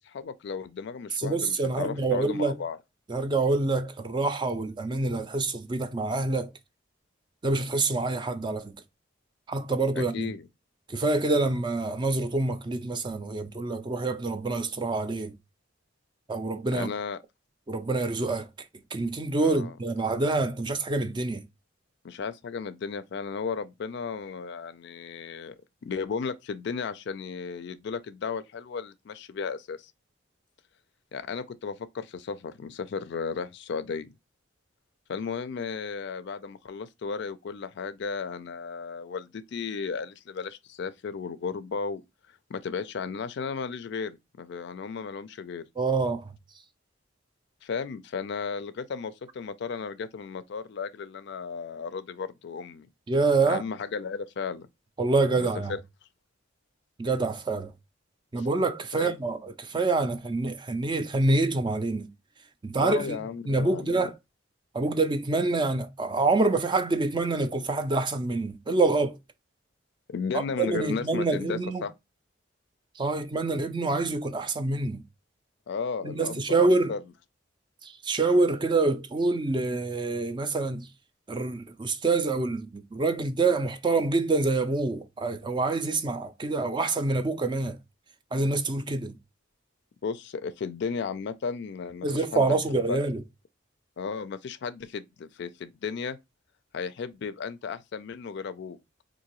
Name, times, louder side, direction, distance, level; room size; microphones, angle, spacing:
voice 1, 0.0-2.8 10.0-10.5 16.7-17.2 19.4-19.7 22.0-25.6 25.8-29.9 31.1-34.1 35.1-42.0 42.5-45.6 47.6-52.9 53.5-54.7 55.3-55.8 58.4-58.5 58.9-59.1 62.7-64.1 70.1-71.9 75.7-76.4 76.9-77.0 90.0-92.6 92.9-93.0 94.0-96.2 96.7-98.8, left 5 dB, 60° left, 0.4 m, -34 dB
voice 2, 1.2-2.6 3.1-6.5 7.4-8.7 9.5-10.3 10.9-15.3 16.3-16.9 17.7-18.5 18.9-21.4 45.8-46.3 53.1-53.6 55.0-55.8 57.0-57.7 58.3-62.1 62.6-63.2 63.5-64.2 64.7-69.2 70.3-71.8 73.0-75.0 76.0-76.9 77.8-80.9 81.3-87.8 88.3-89.1 92.0-93.2, right 3 dB, 25° right, 0.3 m, -26 dB
3.7 x 2.6 x 2.9 m
head